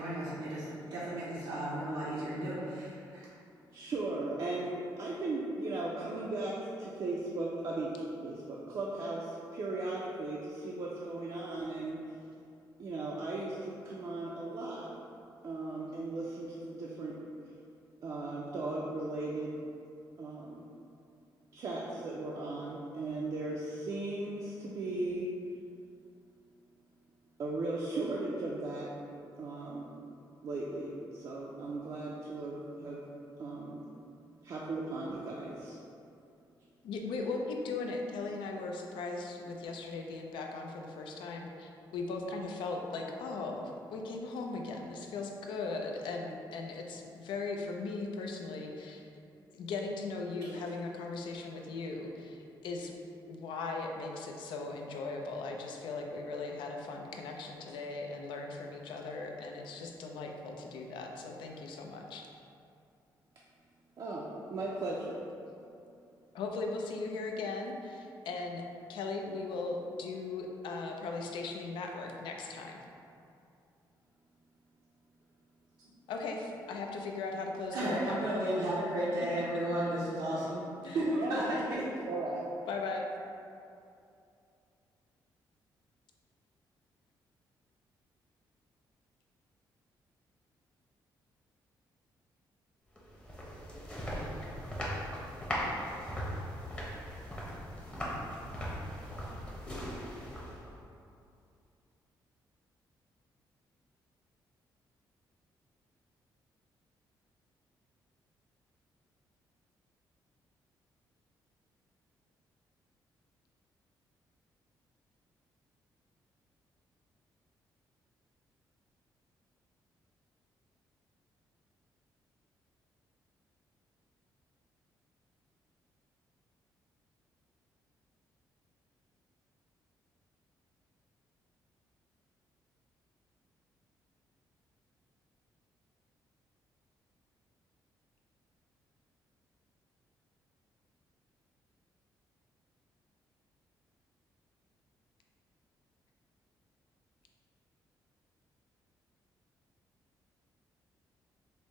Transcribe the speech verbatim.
It just definitely makes this uh, work a lot easier to do. Sure, and I think, you know, coming back to Facebook, I mean, Facebook, Clubhouse periodically to see what's going on, and, you know, I used to come on a lot um, and listen to the different uh, dog-related um, chats that were on, and there seems to be a real shortage of that um, lately, so I'm glad to have, have um, happened upon you guys. Yeah, we, we'll keep doing it. Ellie and I were surprised with yesterday being back on for the first time. We both kind of felt like, oh, we came home again. This feels good. And, and it's very, for me personally, getting to know you, having a conversation with you is why it makes it so enjoyable. I just feel like we really had a fun connection today and learned from each other, and it's just delightful to do that. So thank you so much. Oh, my pleasure. Hopefully we'll see you here again. And Kelly, we will do uh, probably stationing that work next time. Okay, I have to figure out how to close it. Have a great day, everyone. This is awesome. Bye. Bye-bye.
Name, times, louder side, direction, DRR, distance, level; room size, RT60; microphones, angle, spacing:
voice 1, 0.0-3.2 77.7-81.9, right 1 dB, 85° right, -9 dB, 0.7 m, -33 dB
voice 2, 3.7-12.0 12.8-14.9 15.4-17.2 18.0-19.6 20.2-20.6 21.5-25.3 27.4-28.9 29.4-29.9 30.4-33.0 33.4-33.8 34.4-35.8 50.4-50.5 64.0-65.2 80.2-80.5 81.2-81.3 82.1-82.4, right 2 dB, 50° right, -5 dB, 0.4 m, -37 dB
voice 3, 36.8-49.0 49.5-52.9 53.3-62.3 66.3-68.6 68.9-72.8 76.1-78.2 80.8-81.0 81.5-81.6 82.7-83.1, left 3 dB, 90° left, 2 dB, 0.4 m, -38 dB
sound 1, 93.0-100.8, equal, 15° left, 0.8 m, -39 dB
5.3 x 2.0 x 3.1 m, 2.6 s
cardioid pair, 125°, 8 cm